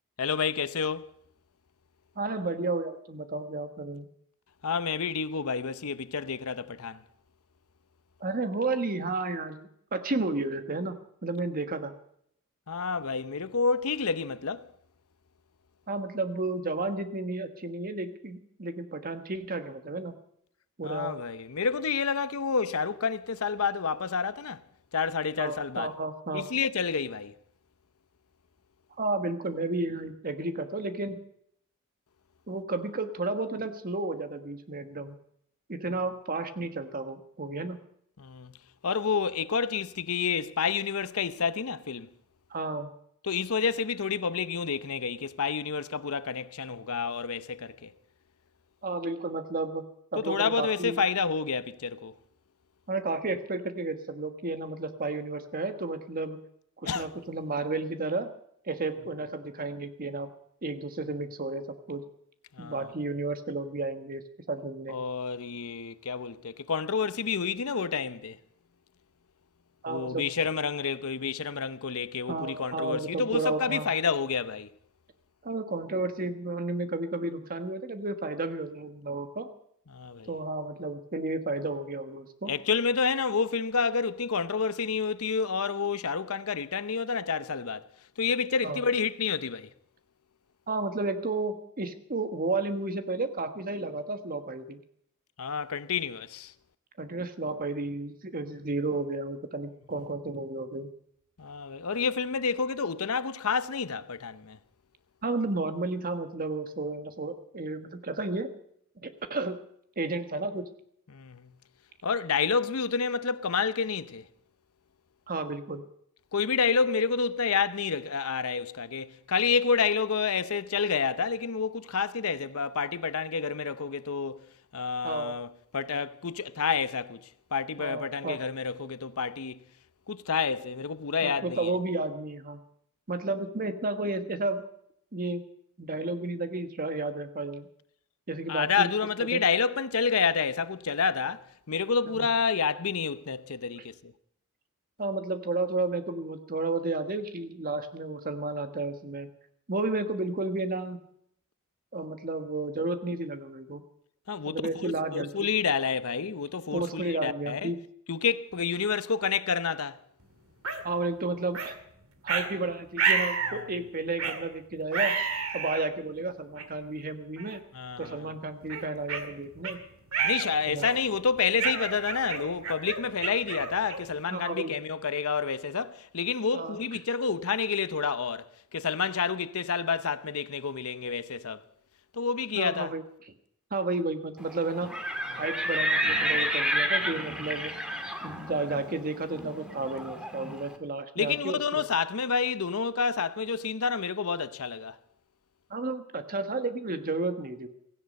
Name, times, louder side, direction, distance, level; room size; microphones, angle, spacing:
voice 1, 0.2-1.1 4.6-7.0 12.7-14.7 20.8-24.6 24.9-25.9 26.3-27.3 38.2-38.5 38.8-42.1 43.2-47.9 50.2-52.1 56.8-57.1 62.5-62.9 64.9-68.4 69.9-74.7 79.9-80.3 82.5-87.9 88.2-89.7 95.4-96.5 101.4-104.6 111.1-111.5 112.0-114.3 116.3-124.4 124.7-125.5 125.7-127.2 127.5-129.6 130.1-131.7 138.5-144.1 154.3-157.7 158.1-160.0 163.5-163.7 167.7-168.2 170.2-178.5 178.7-181.6 182.1-182.9 191.2-195.0, left 5 dB, 70° left, 0.7 m, -29 dB
voice 2, 2.2-4.1 8.2-10.9 11.2-11.9 15.9-20.1 20.8-21.2 25.4-26.5 29.0-31.2 32.5-35.2 35.7-37.8 42.5-42.9 48.8-51.0 52.9-56.4 56.8-58.3 58.6-60.3 60.6-62.0 62.6-65.0 69.8-70.2 72.3-73.9 75.4-79.5 80.3-82.5 88.6-88.8 90.7-94.8 97.0-100.9 105.2-108.5 109.0-109.6 110.0-110.7 115.3-115.8 125.0-125.3 127.8-128.4 131.2-132.6 133.1-134.7 135.1-135.4 135.8-137.7 138.3-138.9 139.2-139.4 142.1-142.3 145.0-149.3 149.7-151.0 151.9-153.8 154.5-155.3 156.7-157.8 160.8-161.8 162.2-165.2 165.5-167.6 168.0-169.8 170.7-170.8 174.3-174.7 176.5-176.8 182.6-183.0 183.7-184.9 185.3-187.7 188.2-191.8 195.7-197.7, right 2 dB, 40° right, 1.4 m, -32 dB
sound 1, 160.6-160.8 161.5-161.7 162.3-162.5 163.0-163.6 164.2-164.4 164.9-165.8 166.6-166.7 167.4-167.6 168.0-168.1 168.7-169.8 170.1-170.5 170.8-171.1 171.6-174.2, right 6 dB, 70° right, 2.0 m, -29 dB
Livestock farm animals working animals, 184.8-190.6, equal, 5° right, 1.8 m, -30 dB
17.0 x 15.5 x 5.3 m
head